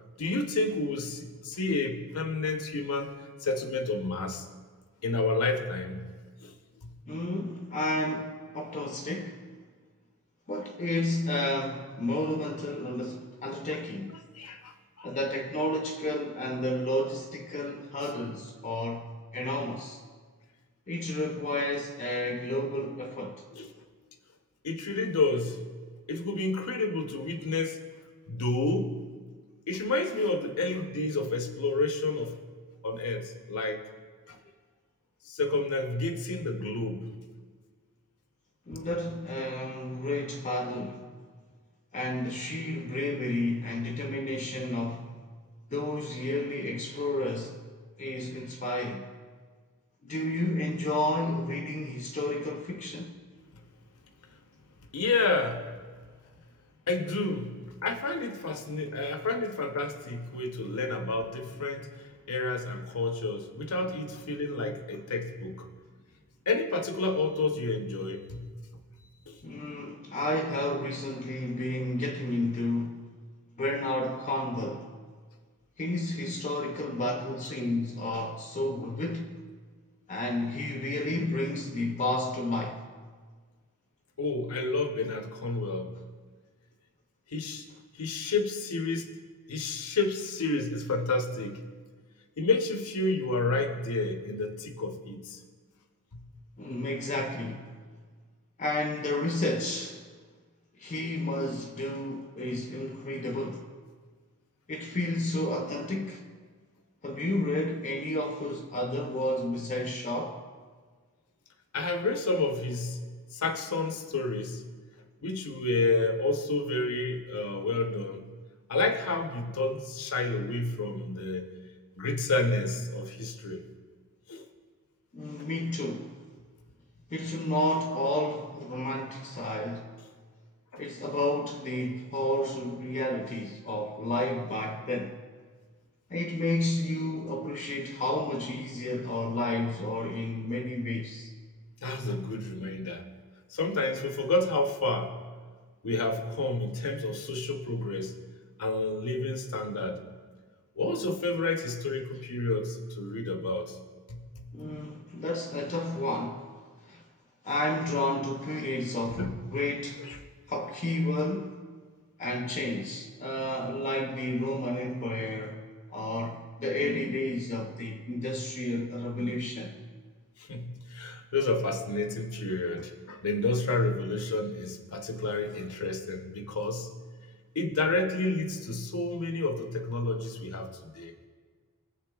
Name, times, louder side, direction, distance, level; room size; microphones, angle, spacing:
voice 1, 0.2-3.1 3.4-4.5 5.0-6.1 6.4-6.5 6.8-6.9 14.4-14.7 15.0-15.1 23.5-23.7 24.6-25.6 26.1-27.8 28.3-28.9 29.7-32.4 32.8-33.8 34.3-34.4 35.3-37.1 54.9-55.6 56.9-65.7 66.5-68.5 69.3-69.4 84.2-86.0 87.3-87.6 88.0-89.1 89.5-91.6 92.4-95.4 96.1-96.2 111.7-113.0 113.3-114.6 115.2-118.3 118.7-121.5 122.0-123.6 124.3-124.4 130.7-130.8 141.8-143.0 143.5-145.1 145.8-148.2 148.6-150.0 150.8-153.8 154.1-154.5 159.1-159.3 170.5-176.9 177.6-181.1, left 3 dB, 85° left, 0.7 m, -30 dB
voice 2, 7.1-9.5 10.5-14.1 15.0-20.0 20.9-23.4 38.7-41.1 41.9-45.2 45.7-47.6 48.0-49.1 50.0-53.2 60.8-60.9 69.4-73.1 73.6-75.0 75.8-79.3 80.1-82.8 96.6-97.7 98.6-100.0 100.8-103.7 104.7-106.2 107.0-110.4 125.1-126.2 127.1-130.0 130.8-135.2 136.1-141.3 154.5-156.5 156.8-157.0 157.4-159.2 159.5-160.0 160.5-161.6 162.2-165.6 165.9-169.8, left 1 dB, 35° left, 0.6 m, -31 dB
16.5 x 7.2 x 2.3 m
head